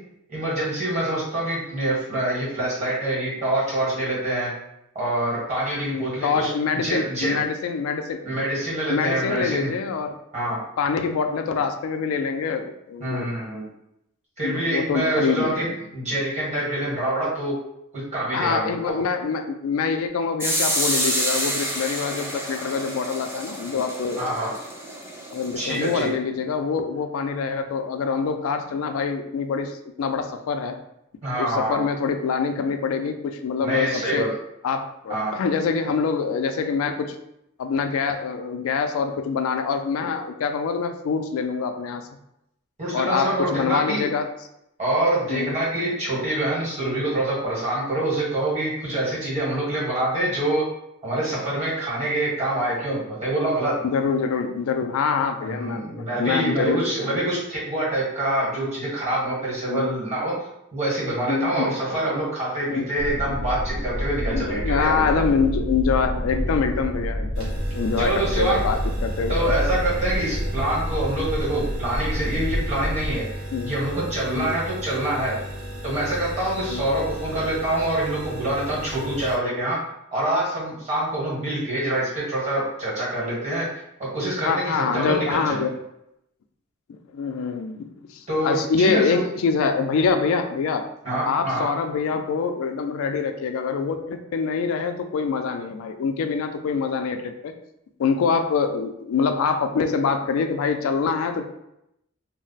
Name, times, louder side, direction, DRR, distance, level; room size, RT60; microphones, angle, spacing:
voice 1, 0.3-4.5 4.9-6.5 6.8-7.4 8.2-9.7 10.3-10.6 13.0-13.6 14.4-15.7 15.9-17.5 17.9-18.9 24.2-24.5 25.5-26.1 31.2-31.8 33.6-34.3 35.1-35.3 42.8-44.0 44.8-50.6 51.0-53.7 55.4-60.3 60.7-65.2 68.0-68.6 69.3-73.3 73.6-75.4 75.8-79.8 80.1-83.8 84.1-85.6 88.3-89.2 91.0-91.7, right 1 dB, 35° right, -7 dB, 1.3 m, -25 dB
voice 2, 5.8-8.2 8.9-10.2 10.8-13.3 14.4-15.6 18.3-24.3 25.3-30.8 31.4-34.3 34.6-37.1 37.6-42.1 42.9-44.3 45.3-45.5 53.8-57.2 59.7-59.9 61.3-61.7 62.7-62.9 64.1-69.4 73.5-73.7 74.4-74.5 76.7-76.8 84.4-85.7 86.9-90.9 91.3-97.5 98.0-101.4, left 5 dB, 80° left, 7 dB, 0.3 m, -25 dB
sound 1, 20.4-26.0, right 1 dB, 10° right, 0.5 m, -28 dB
sound 2, 63.0-73.2, equal, 60° right, 0.5 m, -28 dB
sound 3, 67.3-79.4, equal, 80° right, 1.0 m, -35 dB
2.3 x 2.1 x 3.9 m, 0.82 s
head